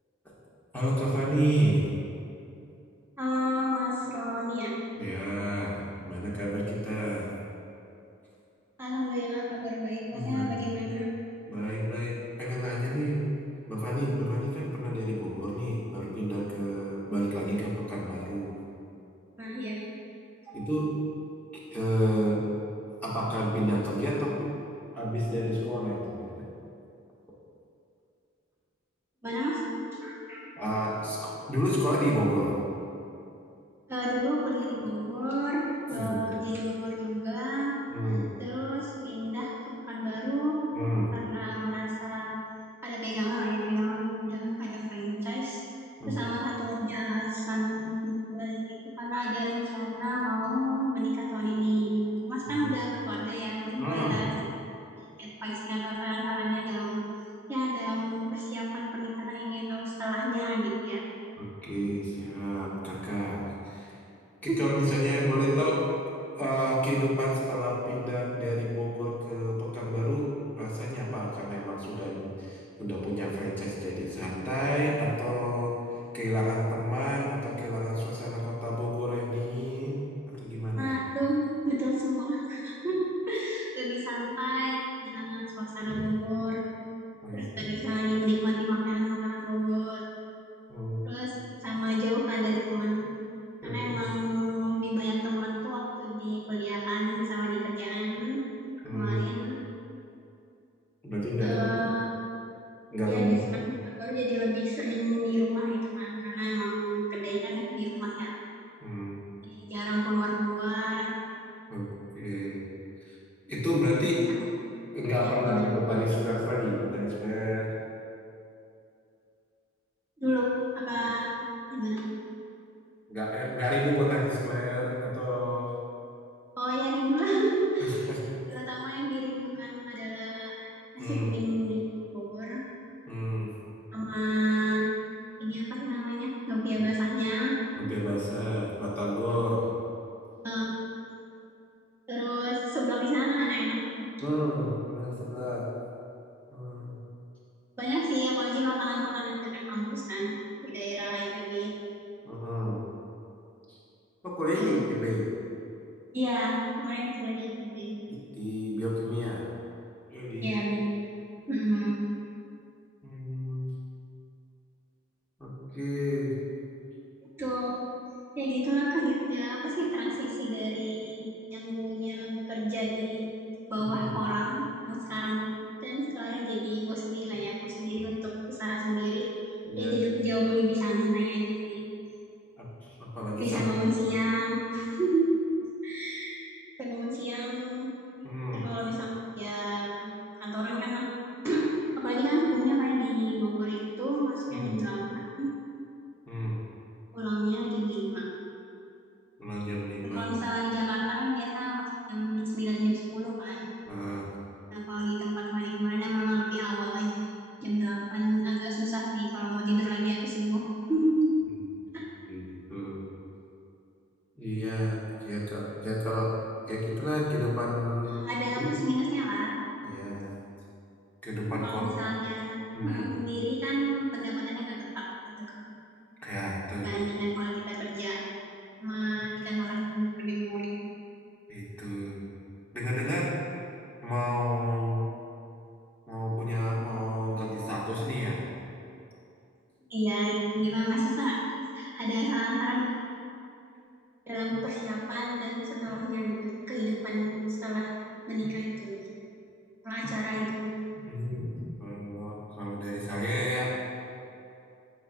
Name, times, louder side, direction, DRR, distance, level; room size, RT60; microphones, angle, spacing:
voice 1, 0.7-1.9 5.0-7.3 10.1-10.8 11.5-13.3 13.7-18.5 20.5-20.9 21.7-22.4 23.0-24.5 24.9-26.5 30.6-32.6 35.9-36.2 37.9-38.3 40.7-41.1 46.0-46.2 52.6-52.7 53.8-54.2 61.4-64.0 64.4-65.9 66.3-70.3 70.6-80.9 87.2-87.7 90.7-91.0 93.6-94.1 98.8-99.2 101.0-101.7 102.9-103.4 108.8-109.2 111.7-111.9 112.1-112.7 113.0-113.2 113.5-114.2 114.9-117.7 123.1-125.7 127.8-128.2 131.0-131.3 133.1-133.5 137.8-139.7 144.2-145.7 146.5-147.0 152.2-152.8 153.7-153.8 154.2-155.2 158.1-159.4 160.1-160.5 163.0-163.7 165.4-166.3 173.7-174.1 179.7-180.0 182.6-183.8 188.2-188.7 194.5-194.7 196.3-196.5 199.4-200.3 203.9-204.3 212.3-213.0 214.3-216.3 216.7-218.2 218.5-218.7 219.8-220.3 221.2-221.9 222.7-223.1 226.2-226.9 231.5-232.2 232.7-233.3 234.0-235.0 236.1-238.4 251.1-251.5 251.8-253.7, equal, 10° left, -7 dB, 1.2 m, -30 dB
voice 2, 3.2-4.7 8.8-11.1 19.4-19.8 20.5-20.6 29.2-30.4 33.9-35.6 35.9-37.7 38.4-39.5 39.8-40.6 41.1-42.3 42.8-45.6 46.1-48.6 49.0-54.3 55.2-57.0 57.5-61.0 64.5-64.6 80.7-86.7 87.3-90.0 91.0-91.3 91.6-93.1 93.6-98.4 98.9-99.6 101.4-102.0 103.1-103.4 104.0-108.3 109.4-111.2 114.3-114.4 115.2-115.7 120.2-120.5 120.7-121.3 121.7-122.0 126.6-128.1 128.5-130.7 130.9-131.8 132.1-132.6 133.9-134.9 135.4-137.5 140.4-140.7 142.1-144.1 147.8-150.3 150.6-151.7 154.5-154.8 156.1-158.0 160.4-160.8 161.5-162.0 167.4-167.7 168.4-173.3 173.7-175.5 175.8-179.2 179.8-181.8 183.4-185.3 185.8-186.4 186.8-187.9 188.5-189.1 189.4-191.1 191.4-191.7 192.0-195.0 195.4-195.5 197.1-198.2 200.1-203.7 204.7-207.3 207.6-211.3 211.9-212.1 218.1-219.6 221.5-225.0 225.4-225.7 226.8-228.2 228.8-230.9 239.9-241.4 241.7-242.9 244.3-247.9 248.3-249.0 249.8-250.7 251.3-251.4, equal, 10° right, -6 dB, 0.9 m, -30 dB
7.9 x 4.8 x 2.5 m, 2.6 s
head